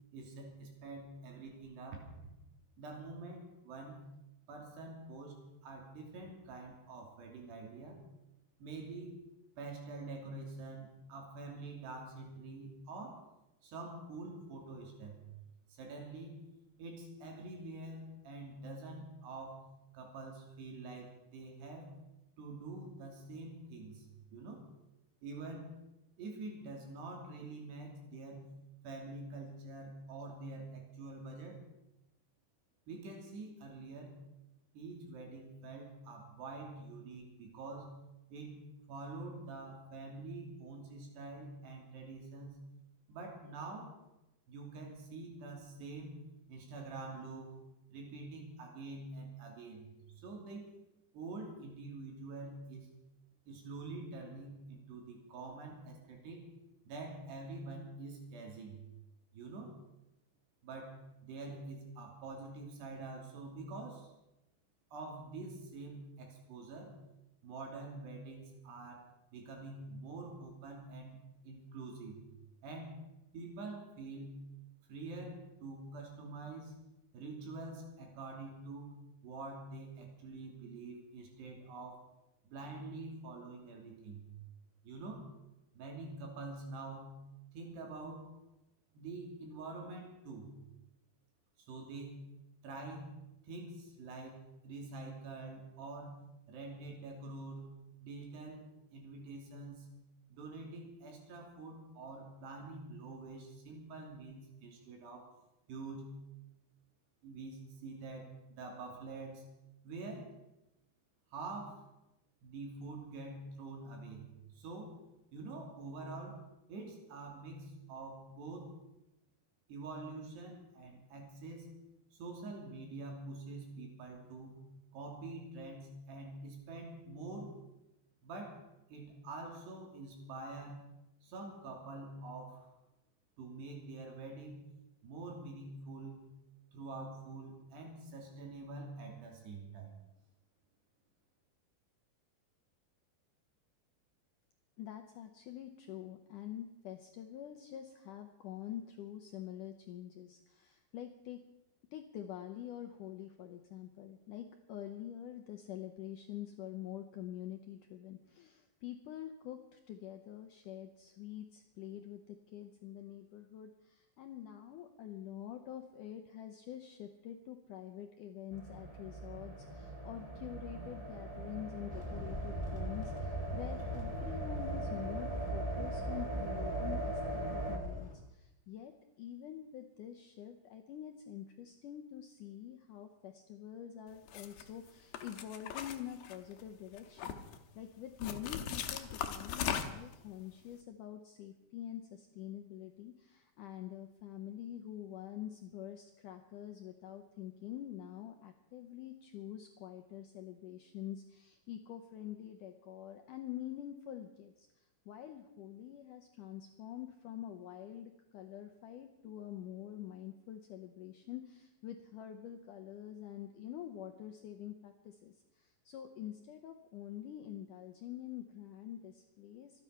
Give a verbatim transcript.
is sped everything up. The moment one person posts a different kind of wedding idea, maybe pastel decoration, a family dance entry, or some cool photo style. Suddenly, it's everywhere, and dozens of couples feel like they have to do the same things, you know, even if it does not really match their family culture or their actual budget. We can see earlier each wedding felt a quite unique because it followed the family own style and traditions. But now you can see the same Instagram look repeating again and again. So the old individual is slowly turning into the common aesthetic that everyone is chasing. You know, but there is a positive side also because of this same exposure. Modern weddings are becoming more open and inclusive, and people feel freer to customize rituals according to what they actually believe instead of blindly following everything. You know, many couples now think about the environment too, so they try things like recycled or rented decor, digital invitations, donating extra food, or planning low waste simple meals instead of huge. We see that the buffets where half the food get thrown away. So, you know, overall, it's a mix of both evolution and access. Social media pushes people to copy trends and spend more, but it also inspires some couple of to make their wedding more meaningful, throughout full and sustainable at the same time. That's actually true, and festivals just have gone through similar changes. Like take take Diwali or Holi for example. Like earlier, the celebrations were more community driven. People cooked together, shared sweets, played with the kids in the neighborhood, and now a lot of it has just shifted to private events at resorts or curated gatherings in decorated homes where everyone is more focused on creating aesthetic moments. Yet, even with this shift, I think it's interesting to see how festivals are also evolving in a positive direction. Like, with many people becoming more conscious about safety and sustainability, and a family who once burst crackers without thinking now actively choose quieter celebrations, eco friendly decor, and meaningful gifts. While Holi has transformed from a wild color fight to a more mindful celebration with herbal colors and you know water saving practices. So instead of only indulging in grand displays,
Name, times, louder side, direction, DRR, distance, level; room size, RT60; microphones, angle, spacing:
voice 1, 0.1-2.1 2.8-4.0 4.5-5.4 5.6-8.0 8.6-9.2 9.6-13.2 13.6-15.3 15.7-16.4 16.8-19.6 19.9-21.9 22.4-24.6 25.2-25.7 26.2-28.5 28.8-31.6 32.9-34.2 34.7-38.0 38.3-38.6 38.9-42.7 43.1-44.0 44.5-46.2 46.5-47.5 47.9-50.7 51.1-52.9 53.5-56.5 56.9-58.8 59.3-59.7 60.6-64.1 64.9-67.0 67.4-72.2 72.6-72.9 73.3-74.4 74.9-76.7 77.1-82.0 82.4-84.3 84.8-85.3 85.7-87.2 87.5-88.3 88.9-90.5 91.7-92.3 92.6-93.1 93.4-97.7 98.0-99.9 100.3-105.3 105.7-106.1 107.2-109.4 109.8-110.3 111.3-111.8 112.4-114.9 115.3-116.4 116.7-118.7 119.7-121.7 122.1-124.7 124.9-127.5 128.2-128.6 128.9-130.8 131.2-132.7 133.4-134.7 135.0-136.3 136.7-140.0, right 3 dB, 75° right, 2 dB, 5.0 m, -46 dB
voice 2, 144.8-151.4 151.9-219.8, left 11 dB, 85° left, 6 dB, 1.8 m, -46 dB
sound 1, 168.5-177.8, right 2 dB, 35° right, 0.6 m, -40 dB
sound 2, 171.9-178.1, left 1 dB, 20° left, 2.5 m, -43 dB
cigarette out of the package, 184.3-184.6 185.1-186.6 187.0-187.6 188.2-190.1, left 9 dB, 70° left, 2.6 m, -38 dB
24.5 x 9.7 x 5.8 m, 0.94 s
omnidirectional pair, 4.9 m